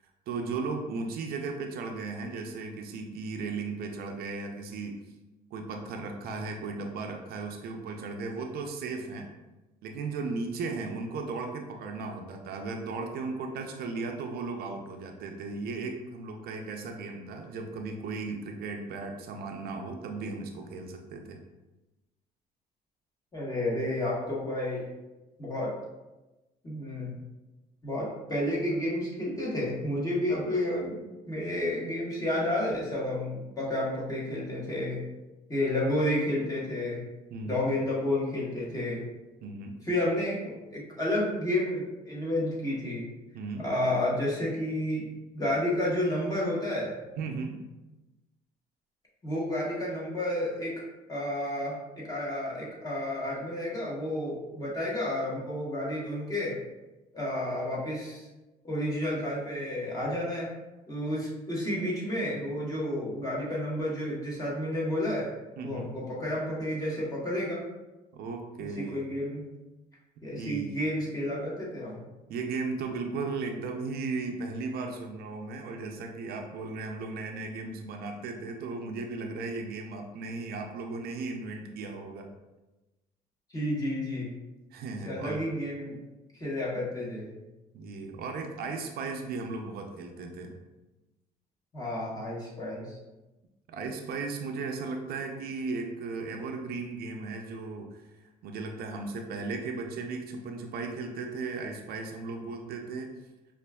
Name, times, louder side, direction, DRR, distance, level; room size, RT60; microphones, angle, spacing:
voice 1, 0.3-5.0 5.5-9.3 9.8-21.4 37.3-37.7 39.4-39.8 43.3-43.6 47.2-47.6 65.6-65.9 68.1-69.1 70.3-70.7 72.3-82.3 84.7-85.5 87.7-90.5 93.7-98.1 98.4-103.1, right 3 dB, 65° right, 3 dB, 0.5 m, -36 dB
voice 2, 23.3-24.8 25.4-25.7 26.6-27.2 27.8-31.0 31.3-35.0 35.5-37.0 37.4-39.0 39.9-40.4 40.7-43.1 43.6-45.1 45.3-46.9 49.2-50.7 51.1-56.5 57.1-58.3 58.6-60.5 60.9-65.3 65.6-67.6 68.6-69.4 70.2-72.0 83.5-84.3 85.0-86.0 86.3-87.2 91.7-93.0, left 1 dB, 20° left, -6 dB, 1.3 m, -31 dB
4.9 x 2.5 x 2.3 m, 1.1 s
cardioid pair, 110°, 17 cm